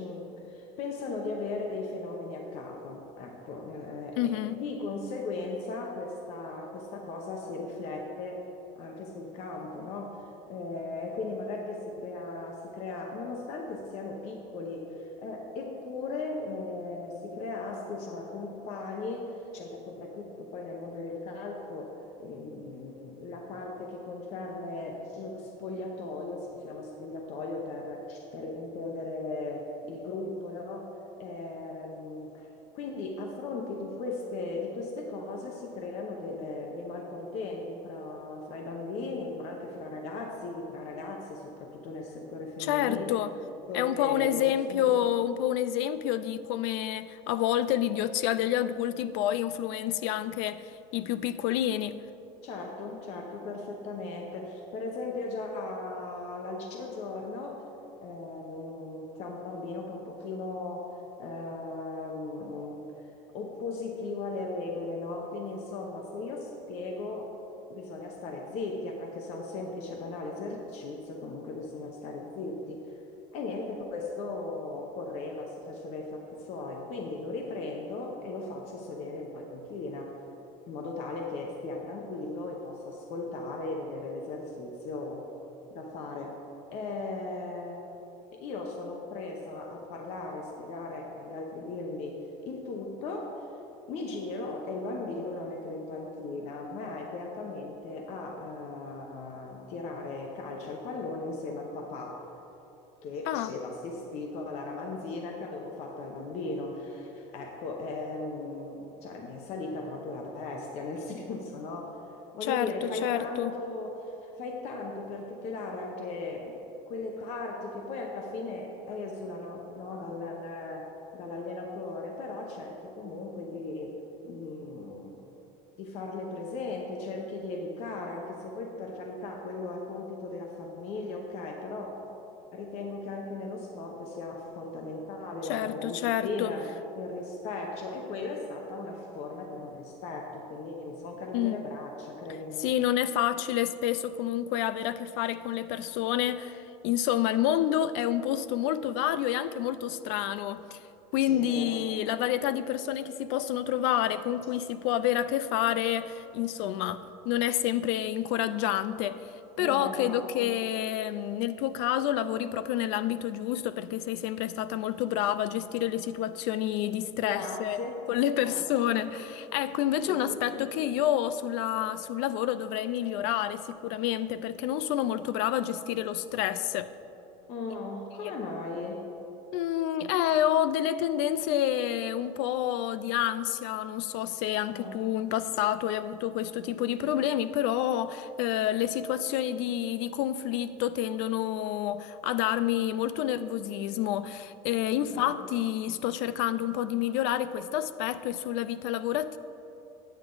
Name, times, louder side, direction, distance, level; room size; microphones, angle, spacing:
voice 1, 0.0-8.5 8.8-30.9 31.2-32.5 32.7-43.2 43.7-45.1 52.4-57.6 58.0-62.8 63.3-67.3 67.7-72.8 73.3-80.2 80.7-85.2 85.7-86.4 86.7-87.9 88.3-93.5 93.9-102.2 103.0-112.0 112.3-116.6 116.9-124.0 124.2-125.2 125.8-132.1 132.5-136.7 137.0-142.6 151.3-151.8 159.6-160.5 167.2-168.0 168.4-168.9 170.1-170.7 177.5-179.0 184.6-185.0 195.1-195.5, left 3 dB, 45° left, 0.8 m, -37 dB
voice 2, 4.2-4.6 42.6-43.3 43.7-52.0 103.3-103.5 112.4-113.6 135.5-136.5 141.3-141.6 142.6-150.8 151.1-159.3 159.6-167.8 168.1-176.9 179.5-199.4, left 12 dB, 75° left, 0.4 m, -28 dB
9.5 x 9.1 x 3.8 m
cardioid pair, 170°, 15 cm